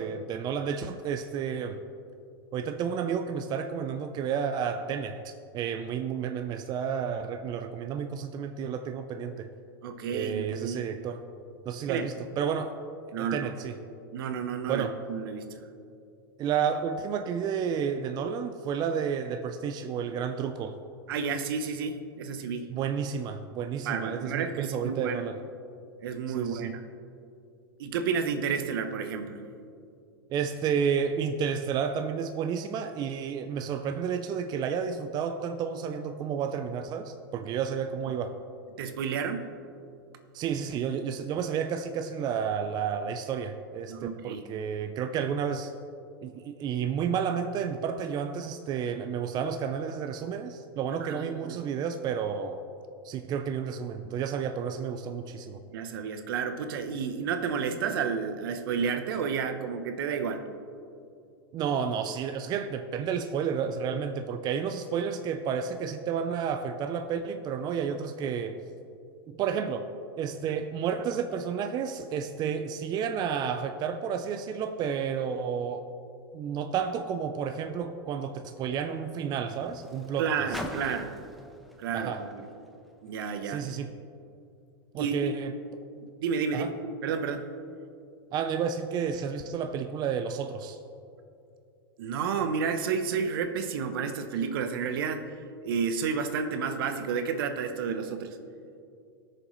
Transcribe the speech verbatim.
de, de Nolan. De hecho, este, ahorita tengo un amigo que me está recomendando que vea a Tenet. Eh, muy, muy- me, me- me está, me lo recomienda muy constantemente y yo la tengo pendiente. Ok, Eh, es de ese director. No sé si la has visto. Pero bueno, eh, no, Tenet, no, sí. no, no, no, no, la- no Bueno, la he visto. la última que vi de, de Nolan fue la de, de Prestige o El Gran Truco. Ah, ya, sí, sí, sí, esa sí vi. Buenísima, buenísima. Bárbaro, la Esta es mi verdad es que peli sí, muy favorita de buena. Nolan. Es muy Sí, sí, buena. sí. ¿Y qué opinas de Interestelar, por ejemplo? Este, Interestelar también es buenísima y me sorprende el hecho de que la haya disfrutado tanto aún sabiendo cómo va a terminar, ¿sabes? Porque yo ya sabía cómo iba. ¿Te spoilearon? Sí, sí, sí, yo, yo, yo me sabía casi, casi la, la, la historia, este, Ok. porque creo que alguna vez, y, y- y muy malamente de mi parte, yo antes, este, me me gustaban los canales de resúmenes, lo bueno que no vi muchos Ah, videos, pero sí creo que vi un resumen, entonces ya sabía, pero ahora sí me gustó muchísimo. ya sabías, claro, pucha. ¿Y, y no te molestas al, al spoilearte o ya como que te da igual? No, no, sí, es que depende del spoiler realmente, porque hay unos spoilers que parece que sí te van a afectar la peli, pero no, y hay otros que, por ejemplo, este, muertes de personajes, este, sí llegan a afectar, por así decirlo, pero no tanto como, por ejemplo, cuando te spoilean un final, ¿sabes? Un plot Claro, twist. claro, claro, claro. Ajá, Ya, ya. sí, sí, sí, Y porque, dime, dime, dime. ajá, Perdón, perdón. ah, no iba a decir que si has visto la película de Los Otros. No, mira, soy, soy re pésimo para estas películas. En realidad, eh, soy bastante más básico. ¿De qué trata esto de los otros?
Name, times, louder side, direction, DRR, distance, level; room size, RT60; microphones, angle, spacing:
voice 1, 0.0-1.8 2.5-9.5 10.1-11.2 11.6-12.7 13.2-13.8 14.7-14.9 16.4-20.8 22.7-25.4 26.3-26.7 30.3-38.3 40.3-45.7 46.2-52.6 53.0-55.6 61.5-68.6 69.3-69.9 70.2-75.9 76.3-80.6 81.9-82.3 83.4-83.9 84.9-85.5 86.5-86.7 88.3-90.8, right 7 dB, 35° right, 8 dB, 0.5 m, -31 dB
voice 2, 9.8-10.8 11.9-12.1 13.1-13.5 14.1-15.6 21.1-22.7 23.9-25.2 26.0-26.8 27.8-29.5 38.8-39.5 43.9-44.4 51.0-51.6 55.7-60.5 80.2-81.1 81.8-82.4 83.0-83.6 85.0-85.3 86.0-86.7 87.0-87.5 92.0-95.3 95.6-98.4, right 6 dB, 70° right, 8 dB, 0.9 m, -31 dB
Car, 77.3-83.5 84.3-84.4, equal, ahead, 1.0 m, -46 dB
18.0 x 6.7 x 3.1 m, 2.5 s
hypercardioid pair, 110°, 12 cm